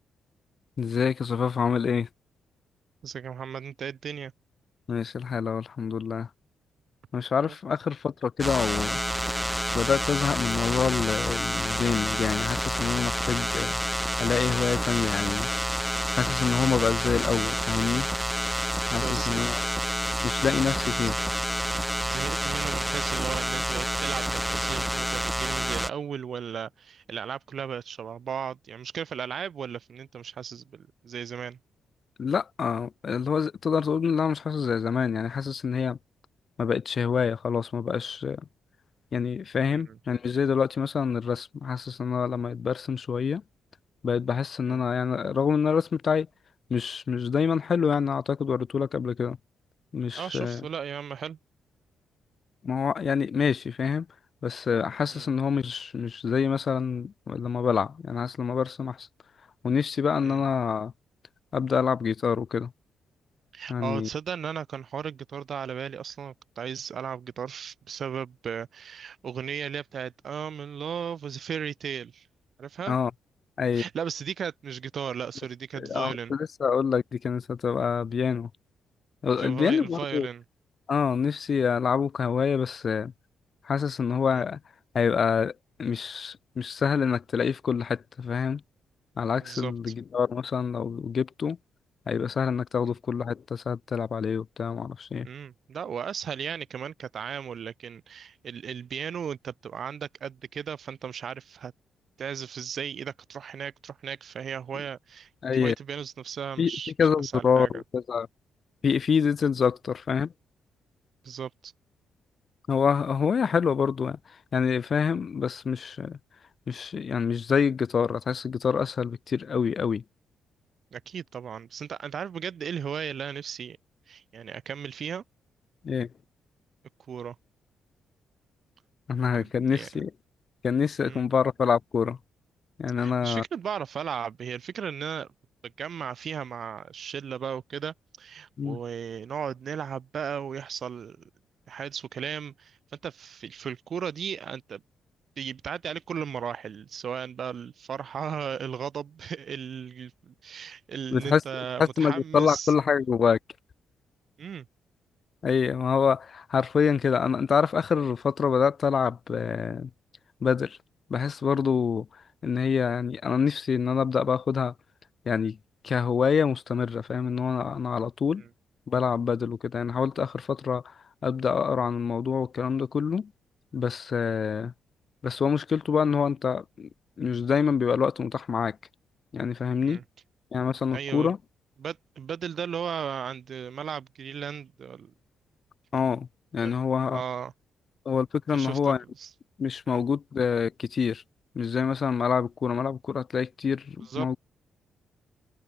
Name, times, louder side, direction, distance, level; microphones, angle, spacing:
voice 1, 0.8-2.1 4.9-6.3 7.1-9.0 9.7-13.8 14.2-15.5 16.1-18.1 18.9-19.6 20.2-21.1 32.2-36.0 36.6-38.4 39.1-43.4 44.0-46.3 46.7-49.4 49.9-50.6 52.6-54.0 54.4-59.1 59.6-60.9 61.5-62.7 63.7-64.1 72.9-73.1 73.6-73.8 75.7-78.5 79.2-80.3 80.9-83.1 83.6-84.6 84.9-85.5 85.8-88.6 89.2-91.6 92.1-95.3 105.4-105.7 106.6-106.7 107.0-108.3 108.8-110.3 112.7-114.2 114.5-116.2 116.7-120.0 125.8-126.1 129.1-130.1 130.6-132.2 132.8-133.4 138.6-138.8 151.1-151.4 151.8-153.4 155.4-159.9 160.4-160.8 161.1-162.1 162.4-164.7 165.2-165.6 165.8-168.4 168.9-170.8 171.2-173.3 173.7-174.7 175.2-176.9 177.2-178.8 179.3-180.0 180.5-181.4 185.9-186.3 186.5-187.2 188.0-189.0 189.6-191.2 191.5-194.4, left 6 dB, 50° left, 1.6 m, -26 dB
voice 2, 3.0-4.3 7.5-7.6 16.9-17.0 18.9-19.7 20.8-21.1 22.0-31.6 39.7-40.0 44.7-44.8 50.1-51.4 55.1-55.3 60.2-60.4 63.5-72.3 72.6-73.0 73.7-76.3 79.4-80.4 84.3-84.4 89.4-89.7 95.2-101.7 102.2-105.3 105.6-106.9 107.2-107.7 111.2-111.7 120.9-123.8 124.1-125.2 127.1-127.3 129.3-130.0 131.0-131.2 133.0-135.3 135.8-141.2 141.7-142.8 143.0-144.8 145.4-152.7 154.4-154.7 168.4-168.5 174.6-174.7 179.8-180.0 180.9-181.3 181.8-185.1 186.6-186.7 187.1-187.5 188.5-189.3 189.9-190.0 194.0-194.4, right 7 dB, 55° right, 2.8 m, -36 dB
sound 1, 8.4-25.9, equal, ahead, 1.0 m, -28 dB
cardioid pair, 95°, 0 cm